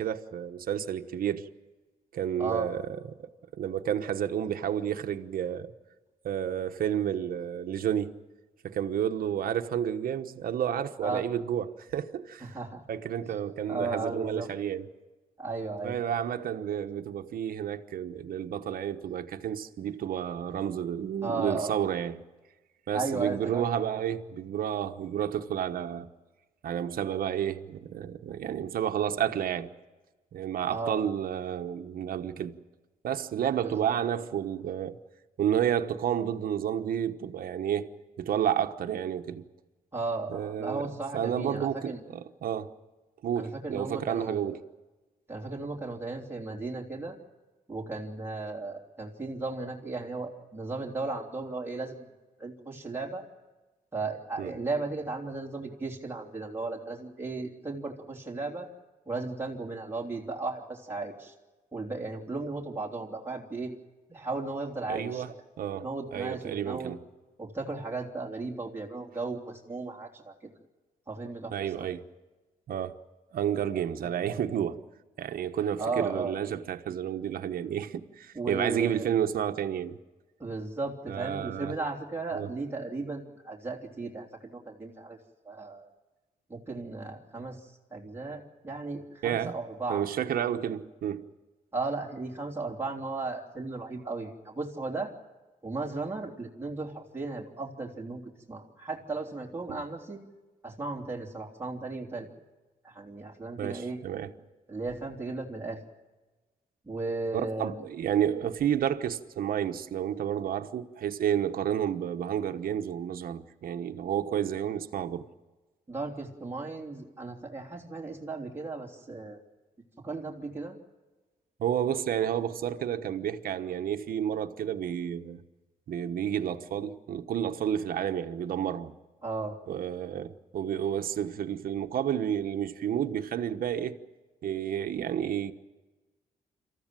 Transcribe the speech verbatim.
كده في مسلسل الكبير، كان اه آه، لما كان حزلقوم بيحاول يخرج آه، آه، فيلم ال- لجوني، فكان بيقول له عارف هانجر جيمز؟ قال له عارفه لعيب اه الجوع. فاكر انت لما كان اه حزلقوم قلش عليه بالظبط. يعني. ايوه ايوه. عامة ب- بتبقى فيه هناك للبطل يعني، بتبقى كاتنس دي بتبقى رمز اه لل- اه للثورة يعني. بس ايوه ايوه بيجبروها افتكرت. بقى ايه، بيجبروها بيجبروها تدخل على على مسابقة بقى ايه، آه، يعني مسابقة خلاص قاتلة يعني، مع اه أبطال آه، من قبل كده. بس اللعبة بتبقى بالظبط. أعنف، وال... آه، وإن هي تقاوم ضد النظام دي بتبقى يعني إيه، بتولع أكتر يعني وكده. اه اه لا هو آه، الصراحه فأنا جميل. برضو انا ممكن فاكر آه آه، انا قول فاكر ان لو هم فاكر عنه حاجة كانوا قول. انا فاكر ان هم كانوا تقريبا في مدينه كده، وكان آه، كان في نظام هناك ايه يعني، هو نظام الدوله عندهم اللي هو ايه، لازم لازم تخش اللعبه. مم. فاللعبه دي كانت عامله زي نظام الجيش كده عندنا، اللي هو انت لازم ايه تكبر تخش اللعبه، ولازم تنجو منها، اللي هو بيتبقى واحد بس عايش، والباقي يعني كلهم بيموتوا بعضهم بقى، كل واحد بايه بيحاول ان هو يفضل عايش، أيوه آه بتموت أيوه ناس تقريبا وبتموت، كده. وبتاكل حاجات بقى غريبه، وبيعملوا في جو مسموم وحاجات شبه كده. هو فيلم تحفه أيوه الصراحه. أيوه آه، هانجر جيمز على أيام الجوع. يعني كل ما اه أفتكر اه اللهجة بتاعت حزلوم دي الواحد يعني إيه، يبقى عايز يجيب الفيلم ويسمعه تاني يعني. وبالظبط فاهم. والفيلم ده آه على فكره آه ليه تقريبا اجزاء كتير، يعني فاكر ان هو كان ليه مش عارف آه، ممكن آه، خمس اجزاء، يعني خمسه او ياه أنا اربعه. مش فاكر أوي كده. مم. اه لا ليه خمسة أو أربعة، إن هو فيلم رهيب قوي يعني. بص هو ده وماز رانر الاتنين دول حرفيا هيبقى أفضل فيلم ممكن تسمعهم، حتى لو سمعتهم أنا عن نفسي أسمعهم تاني الصراحة، أسمعهم تاني وتالت. يعني أفلام كده ماشي إيه تمام. اللي هي فاهم تجيب لك من الآخر. و خلاص طب يعني في داركست مايندز لو انت برضو عارفه، بحيث ايه نقارنهم ب- بهانجر جيمز وماز رانر، يعني لو هو كويس زيهم نسمعه برضو. داركست مايندز أنا ف... يعني حاسس سمعت الاسم ده قبل كده، بس آه، فكرني ده بيه كده. هو بص يعني، هو باختصار كده كان بيحكي عن يعني ايه، في مرض كده بي بي بيجي للأطفال، كل الأطفال اللي في العالم يعني بيدمرهم. اه و- وبي- بس في في المقابل بي- اللي مش بيموت بيخلي الباقي ايه، ي- يعني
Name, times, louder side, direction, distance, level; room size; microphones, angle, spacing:
voice 1, 0.0-1.4 2.1-5.7 6.2-8.1 8.6-12.6 12.9-14.9 15.8-22.2 22.9-26.1 26.6-29.7 30.3-32.6 33.0-35.0 35.4-37.9 38.2-39.4 40.3-42.7 43.2-44.6 54.4-54.5 64.9-65.9 66.1-67.0 71.5-72.0 72.7-72.9 73.3-74.8 75.2-80.0 81.1-81.8 82.3-82.5 89.2-89.6 89.9-91.3 99.7-99.8 103.6-104.3 107.3-115.3 121.6-125.4 125.9-128.9 129.7-134.0 134.4-135.5, right 9 dB, 75° right, 1.2 m, -31 dB
voice 2, 2.4-2.7 11.0-11.3 12.5-12.8 13.7-14.5 15.4-16.0 21.2-21.7 22.9-23.6 30.7-31.0 33.6-33.7 39.9-42.0 43.4-44.6 45.3-47.1 47.7-52.0 52.4-53.2 53.9-58.7 59.1-61.3 61.7-63.7 64.1-65.2 65.8-66.9 67.4-70.5 71.1-71.9 74.0-74.1 75.8-76.4 78.3-79.1 80.4-84.2 84.5-85.2 85.4-85.9 86.5-87.6 87.9-90.0 91.7-95.1 95.6-98.2 98.5-100.2 100.6-102.3 102.8-104.0 104.7-105.8 106.9-107.7 115.9-119.4 120.0-120.8 129.2-129.6, right 3 dB, 15° right, 3.2 m, -35 dB
27.0 x 14.5 x 9.1 m
cardioid pair, 115°, 15 cm